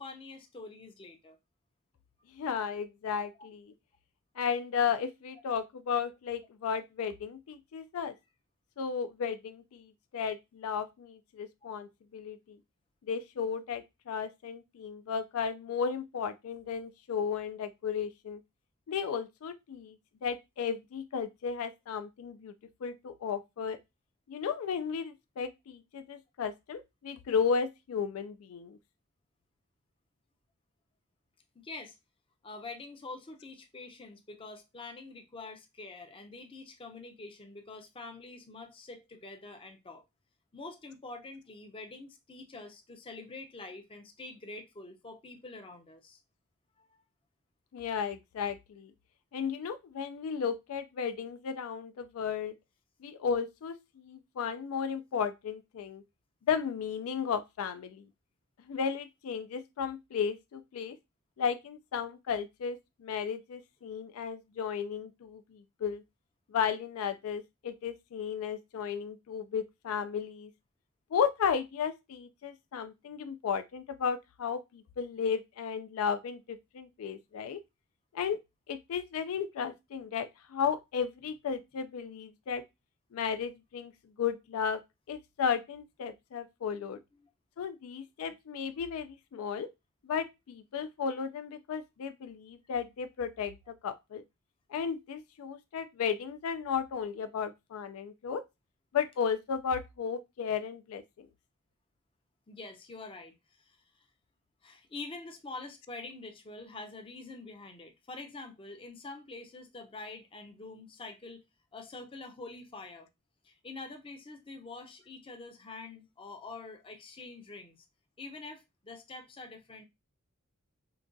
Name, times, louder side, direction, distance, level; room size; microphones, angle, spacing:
voice 1, 0.0-1.4 3.4-3.5 31.6-32.0 32.4-40.0 40.5-46.2 46.8-47.0 87.2-87.3 102.5-103.8 104.6-111.4 111.7-113.1 113.4-117.8 118.2-119.8, left 3 dB, 25° left, 0.5 m, -46 dB
voice 2, 2.3-3.6 4.4-8.1 8.8-12.6 13.1-18.4 18.9-20.0 20.2-22.5 22.8-23.8 24.3-28.8 47.7-48.9 49.3-52.5 53.0-56.0 56.5-58.0 58.7-61.0 61.4-66.0 66.5-70.5 71.1-77.6 78.1-78.4 78.7-82.6 83.1-83.9 84.2-84.8 85.1-87.0 87.6-89.7 90.0-94.2 94.7-98.4 98.9-101.3, left 6 dB, 75° left, 0.3 m, -34 dB
4.7 x 2.3 x 2.5 m
head